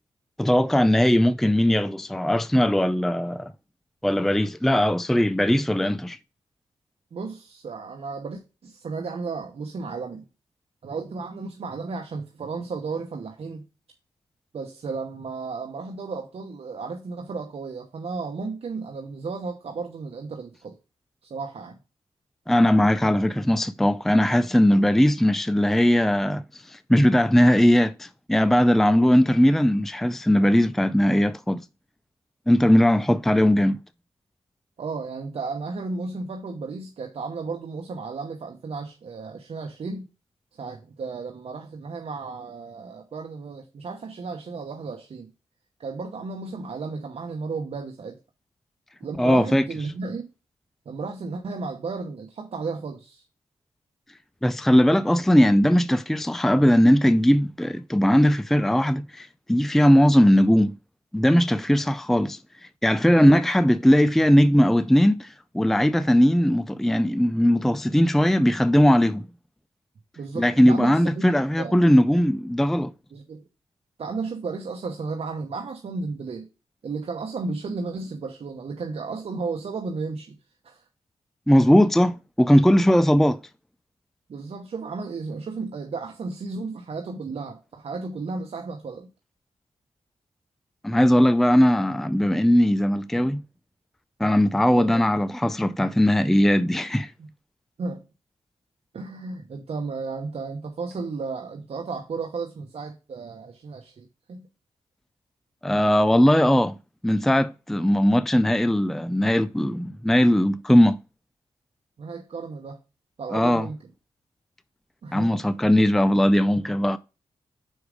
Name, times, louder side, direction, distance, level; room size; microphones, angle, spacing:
voice 1, 0.4-3.5 4.0-6.2 22.5-31.6 32.5-33.8 49.2-49.7 54.4-60.8 61.1-62.4 62.8-69.2 70.4-72.9 81.5-83.4 90.8-93.4 94.2-97.1 105.6-106.8 107.0-111.0 113.3-113.7 115.1-117.0, equal, 5° left, 0.4 m, -19 dB
voice 2, 7.1-10.3 10.8-13.6 14.5-20.8 21.2-21.8 34.8-40.1 40.6-45.3 45.8-48.2 49.0-50.2 50.8-53.2 63.0-63.4 70.2-71.2 71.6-71.8 73.1-73.4 74.0-76.5 76.8-80.4 80.6-80.8 81.6-81.7 84.3-89.1 94.7-94.9 97.2-97.3 97.8-98.0 98.9-104.5 112.0-112.8 113.2-113.8 115.0-115.4, right 4 dB, 65° right, 1.1 m, -34 dB
6.4 x 4.7 x 4.9 m
cardioid pair, 65°, 11 cm